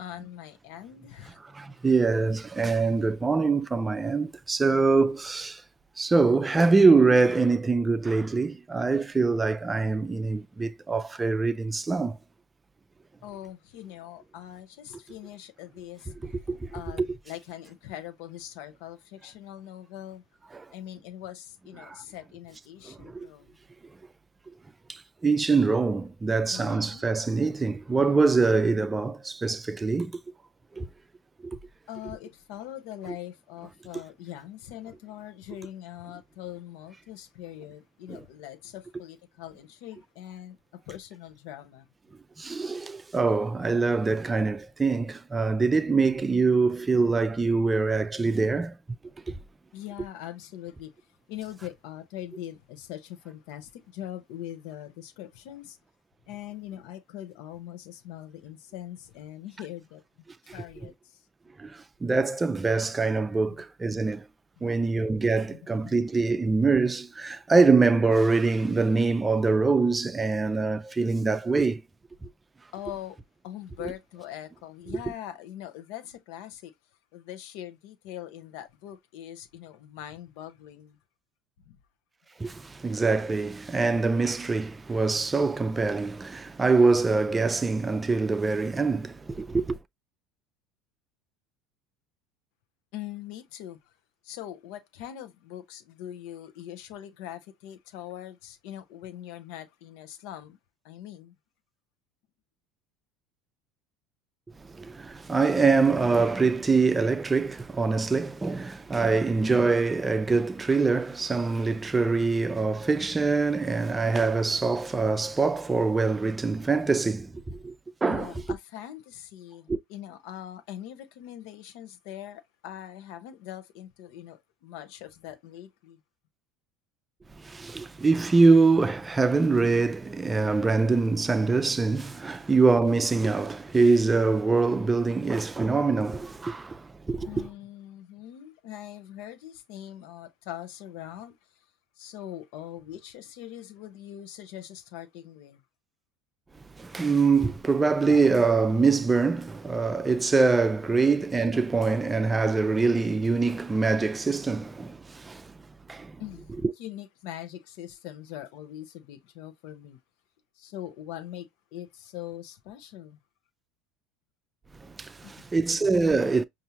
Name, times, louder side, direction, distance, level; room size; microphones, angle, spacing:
voice 1, 0.0-1.4 4.7-5.1 13.2-16.1 16.7-20.2 20.7-23.6 26.5-27.0 31.9-41.9 49.7-50.9 51.3-55.8 56.3-60.0 60.5-61.2 63.5-63.6 64.6-64.8 65.4-66.0 72.7-73.2 73.4-76.7 77.1-81.0 81.7-81.8 92.9-93.9 94.2-100.6 100.8-101.3 118.1-126.0 137.3-141.4 142.0-145.6 156.2-156.5 156.8-160.0 160.6-163.2 165.2-165.4, left 12 dB, 70° left, 0.8 m, -42 dB
voice 2, 1.4-5.6 6.0-12.2 16.2-16.7 21.8-22.0 22.8-23.3 24.9-30.2 30.8-30.9 31.4-31.6 38.1-38.2 42.4-48.8 61.6-64.2 64.6-71.8 82.4-89.8 104.6-117.7 118.0-118.3 119.7-119.8 127.4-137.3 146.8-155.5 155.9-156.2 165.0-166.4, right 4 dB, 20° right, 0.5 m, -24 dB
5.5 x 2.7 x 2.8 m
hypercardioid pair, 80°, 0 cm